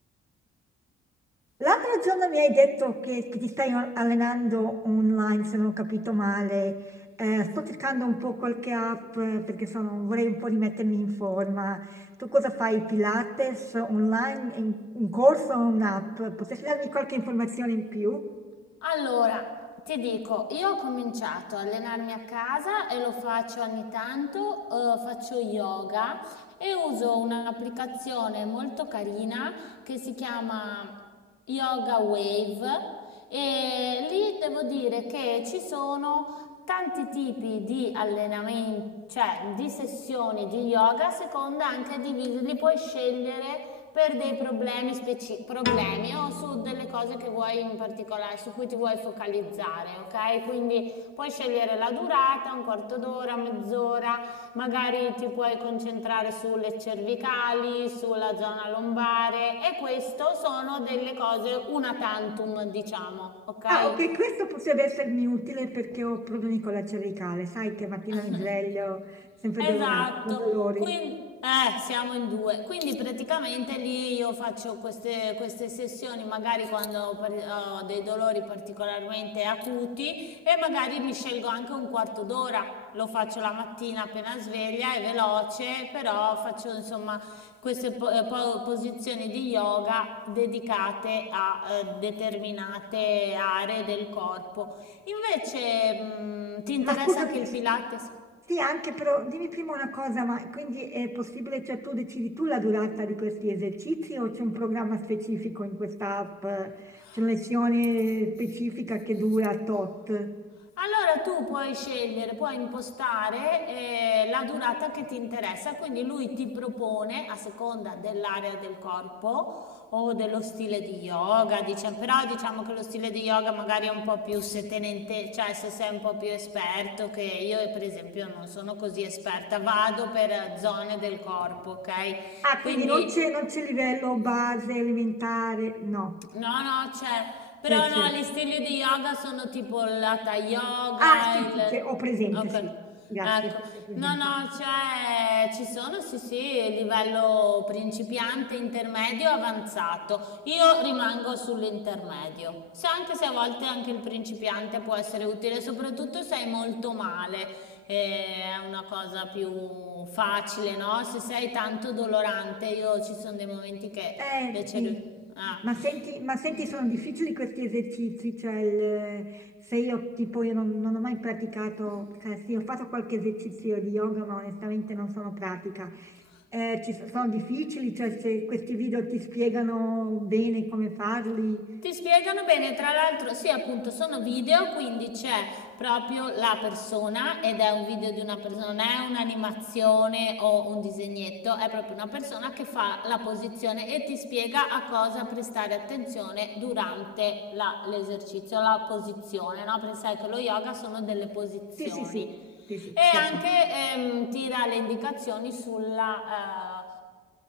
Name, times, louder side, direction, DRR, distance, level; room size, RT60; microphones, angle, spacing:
voice 1, 1.6-18.2 63.7-71.0 96.8-97.5 98.5-110.3 132.4-136.2 137.7-138.1 141.0-142.7 143.1-143.5 143.9-144.2 164.2-165.0 165.4-176.2 176.5-181.7 201.8-202.3 202.7-203.0, equal, 10° right, 5 dB, 2.5 m, -28 dB
voice 2, 18.8-19.5 19.9-30.9 31.5-32.9 33.3-43.7 43.9-63.9 68.1-68.5 69.6-70.4 70.8-71.1 71.4-98.1 107.1-107.2 110.8-133.1 136.3-141.8 142.3-142.6 143.2-143.4 144.0-164.1 164.5-165.0 165.4-165.6 177.2-177.3 181.8-202.2 202.7-206.9, left 8 dB, 60° left, 4 dB, 2.4 m, -29 dB
Piano, 45.6-47.9, left 8 dB, 40° left, 0.9 m, -34 dB
19.5 x 16.5 x 9.2 m, 1.5 s
figure-of-eight pair, 40°, 30 cm